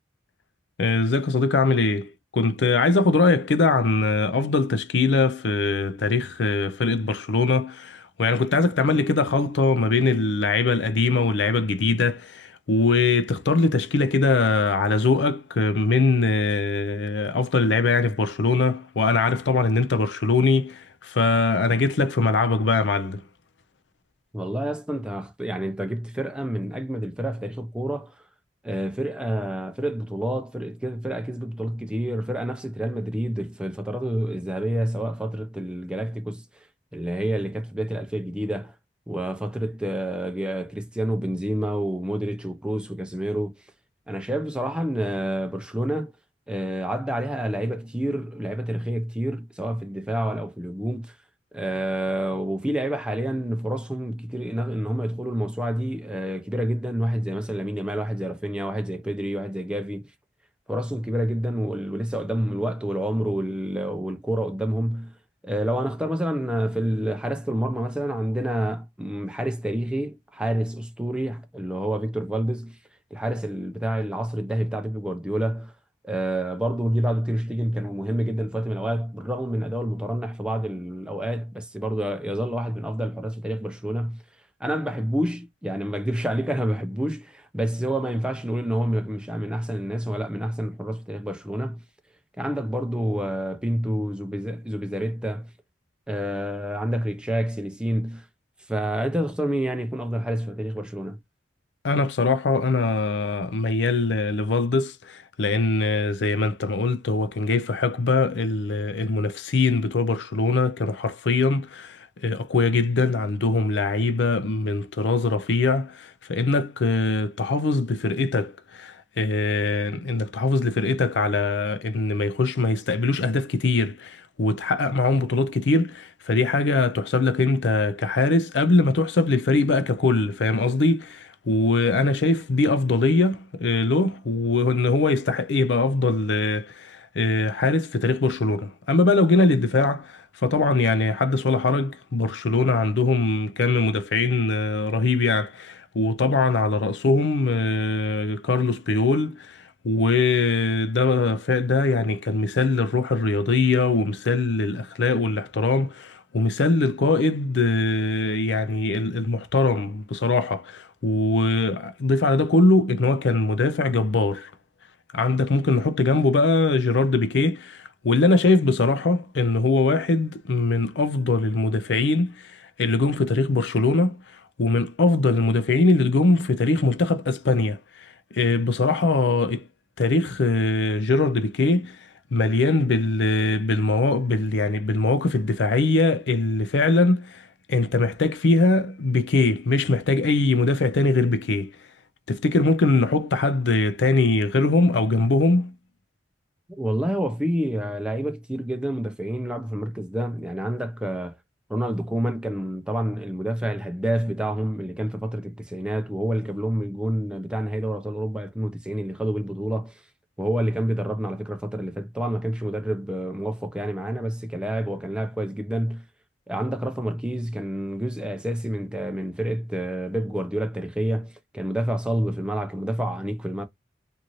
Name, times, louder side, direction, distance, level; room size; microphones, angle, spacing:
voice 1, 0.8-23.2 101.8-149.6 149.8-164.5 165.1-174.2 174.6-177.8 178.3-179.6 180.0-182.0 182.3-191.7 192.3-195.7, left 3 dB, 70° left, 0.5 m, -22 dB
voice 2, 24.3-28.1 28.6-36.4 36.9-38.7 39.1-43.5 44.1-46.1 46.5-51.2 51.5-60.1 60.7-65.1 65.4-72.7 73.1-75.7 76.0-84.2 84.6-91.8 92.4-95.5 96.1-98.2 98.7-101.2 196.7-201.4 201.7-209.9 210.4-216.0 216.5-223.6, right 1 dB, 5° right, 0.5 m, -28 dB
2.6 x 2.5 x 3.0 m
head